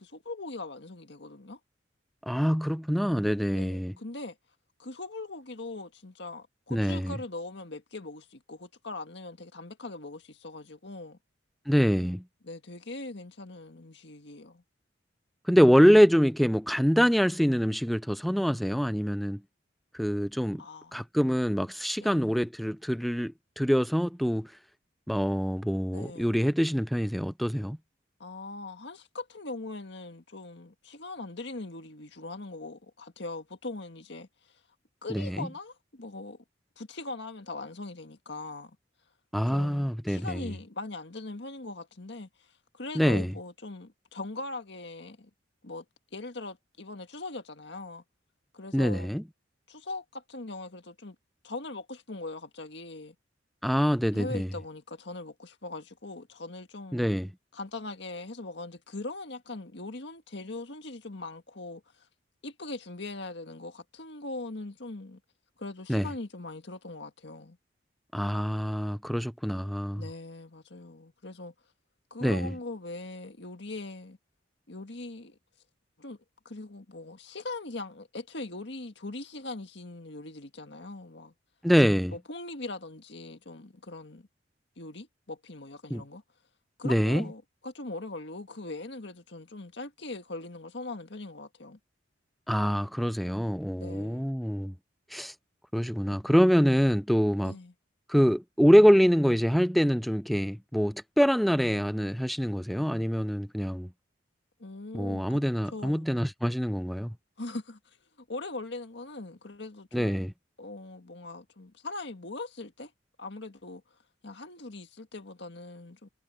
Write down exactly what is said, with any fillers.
그 소불고기가 완성이 되거든요. 아 그렇구나. 네. 네네. 근데 그 소불고기도 진짜 네. 고춧가루 넣으면 맵게 먹을 수 있고 고춧가루 안 넣으면 되게 담백하게 먹을 수 있어 가지고 네. 네 되게 괜찮은 음식이에요. 근데 원래 좀 이렇게 뭐 간단히 할 수 있는 음식을 더 선호하세요? 아니면은 그 좀 아. 가끔은 막 시간 오래 들 들 들여서 또 어 뭐 네. 요리해 드시는 편이세요? 어떠세요? 아 한식 같은 경우에는 좀 시간 안 들이는 요리 위주로 하는 것 같아요. 보통은 이제 네. 끓이거나 뭐 부치거나 하면 다 완성이 되니까 좀 아 네네. 시간이 많이 안 드는 편인 것 같은데 그래도 네. 뭐 좀 정갈하게 뭐 예를 들어 이번에 추석이었잖아요. 그래서 네네. 추석 같은 경우에 그래도 좀 전을 먹고 싶은 거예요 갑자기. 아 해외에 있다 네네네. 보니까 전을 먹고 싶어 가지고 전을 좀 네. 간단하게 해서 먹었는데 그런 약간 요리 손 재료 손질이 좀 많고 이쁘게 준비해 놔야 되는 거 같은 거는 좀 그래도 네. 시간이 좀 많이 들었던 것 같아요. 아 그러셨구나. 네 맞아요. 그래서 그런 네. 거 외에 요리에 요리 좀 그리고 뭐 시간이 그냥 애초에 요리 조리 시간이 긴 요리들 있잖아요. 막 뭐 네. 폭립이라든지 좀 그런 요리? 머핀 뭐 약간 음 이런 거? 그런 네. 거가 좀 오래 걸리고 그 외에는 그래도 저는 좀 짧게 걸리는 걸 선호하는 편인 것 같아요. 아 그러세요? 네. 오. 그러시구나. 그러면은 또 막 네. 그 오래 걸리는 거 이제 할 때는 좀 이렇게 뭐 특별한 날에 하는 하시는 거세요? 아니면은 그냥 뭐 오 아무 데나 아무 그쵸. 때나 좀 하시는 건가요? 오래 걸리는 거는 그래도 좀 네. 어 뭔가 좀 사람이 모였을 때 아무래도 그냥 한둘 이 있을 때보다는 좀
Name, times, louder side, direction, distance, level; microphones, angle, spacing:
voice 1, 0.0-1.6 3.5-4.4 4.8-11.2 12.4-14.6 20.6-21.0 22.0-22.4 25.9-26.4 28.2-34.6 35.0-36.4 36.8-38.8 39.5-45.3 45.6-45.8 46.1-48.0 48.5-49.1 49.7-51.2 51.4-53.2 54.1-57.1 57.5-62.1 62.4-65.2 65.6-67.6 70.0-71.5 72.1-74.2 74.7-75.4 76.0-76.2 76.5-81.3 82.1-84.3 84.8-86.2 86.8-91.8 93.8-94.3 97.4-97.7 104.6-106.1 107.4-107.8 108.3-110.2 110.6-112.9 113.2-113.8 114.2-116.1, left 2 dB, 65° left, 1.8 m, -41 dB
voice 2, 2.3-3.9 6.7-7.2 11.7-12.2 15.5-19.4 19.9-20.6 20.9-24.5 25.1-27.8 35.1-35.5 39.3-40.4 43.0-43.3 48.7-49.2 53.6-54.5 56.9-57.3 65.9-66.1 68.1-70.0 72.2-72.5 81.6-82.1 85.9-86.0 86.8-87.2 92.5-94.7 95.1-95.3 95.7-97.6 98.1-103.9 104.9-107.1 109.9-110.3, equal, ahead, 0.4 m, -25 dB
head